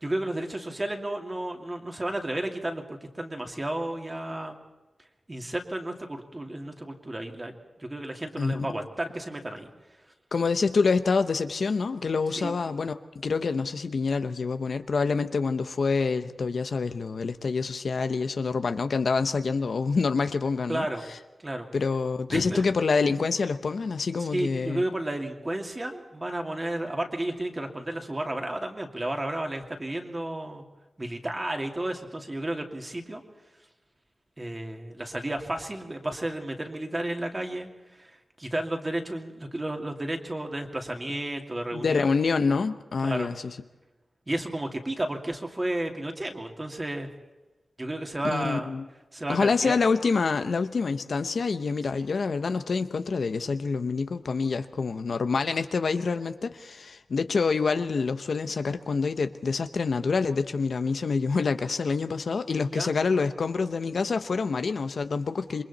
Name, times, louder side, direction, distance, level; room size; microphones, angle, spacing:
voice 1, 0.0-4.6 5.3-7.5 7.8-9.7 12.4-12.5 20.7-21.0 21.4-21.7 22.3-22.6 24.2-30.6 31.0-33.2 34.4-42.0 43.0-43.3 44.3-47.1 47.8-48.7 49.1-49.8 51.9-52.0 62.7-62.9, right 1 dB, 20° right, 2.4 m, -32 dB
voice 2, 10.3-20.9 21.7-24.8 41.7-43.6 48.2-48.8 49.3-65.6, left 4 dB, 65° left, 0.9 m, -27 dB
27.5 x 23.0 x 4.2 m
wide cardioid pair, 130°, 0 cm